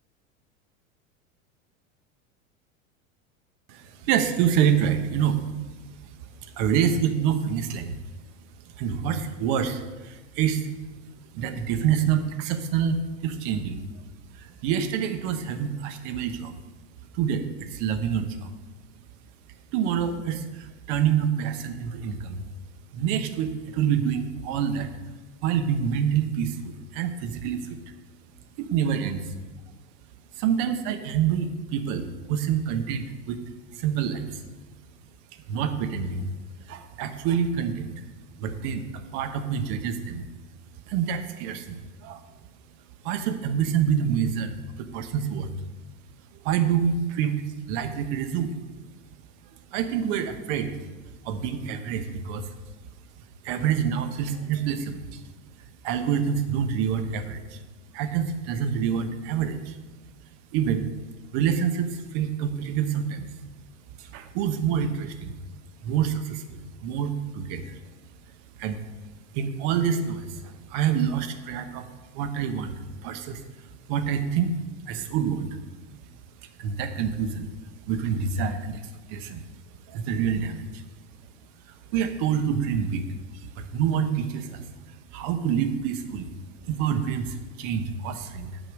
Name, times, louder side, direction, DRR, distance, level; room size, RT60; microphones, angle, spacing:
voice 1, 3.7-5.8 6.4-8.0 8.8-10.7 11.3-13.8 14.4-16.6 17.1-18.5 19.7-22.4 22.9-24.9 25.4-27.8 28.6-29.3 30.4-33.4 33.7-34.4 35.5-36.3 36.7-38.0 38.4-40.2 40.9-42.2 43.0-45.5 46.4-47.4 47.7-48.5 49.7-50.8 51.2-52.5 53.4-55.2 55.8-57.6 57.9-59.8 60.5-60.9 61.3-63.3 64.0-65.4 65.8-67.8 68.6-68.8 69.3-71.9 72.1-73.4 73.9-74.5 74.9-75.6 76.6-77.5 77.9-78.8 79.1-79.5 79.9-80.8 81.9-83.1 83.4-84.6 85.1-86.3 86.7-88.6, right 8 dB, 50° right, 8 dB, 1.1 m, -27 dB
8.7 x 5.4 x 6.4 m, 1.2 s
hypercardioid pair, 95°, 41 cm